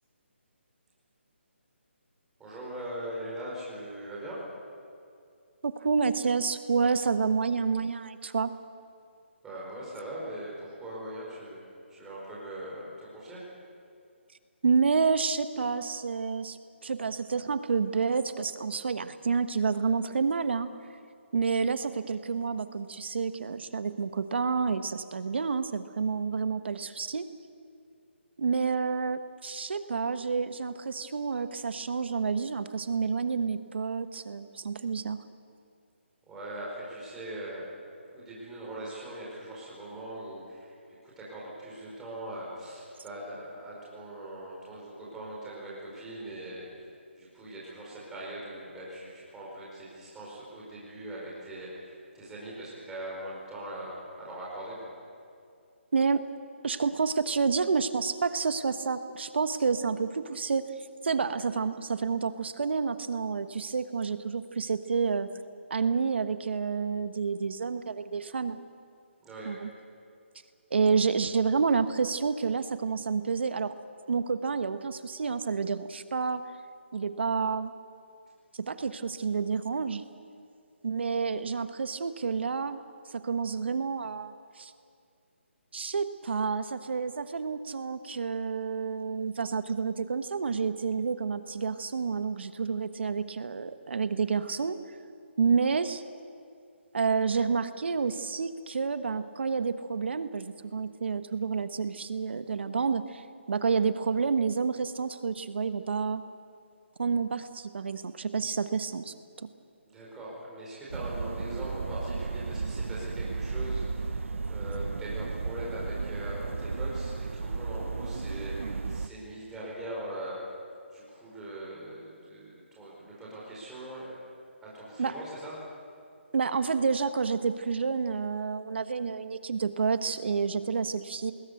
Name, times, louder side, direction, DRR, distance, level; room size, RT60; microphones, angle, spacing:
voice 1, 2.4-4.4 9.4-11.6 11.9-13.4 36.3-40.7 41.0-46.7 47.1-54.9 69.2-69.5 109.9-118.5 118.9-120.4 120.9-124.2 124.6-125.5, right 1 dB, 5° right, -6 dB, 4.9 m, -41 dB
voice 2, 5.6-8.5 14.6-20.7 21.3-27.2 28.4-35.2 55.9-56.2 56.6-60.7 61.0-65.3 65.7-68.6 69.4-69.7 70.7-73.7 74.1-76.4 76.9-77.7 78.5-80.0 80.8-82.8 83.1-84.7 85.7-94.8 95.4-96.0 96.9-106.2 107.0-109.1 109.4-109.5 125.0-125.1 126.3-131.3, right 5 dB, 60° right, 11 dB, 1.3 m, -29 dB
sound 1, 110.9-119.1, right 4 dB, 80° right, 0.7 m, -34 dB
20.0 x 20.0 x 8.3 m, 2.4 s
hypercardioid pair, 170°, 7 cm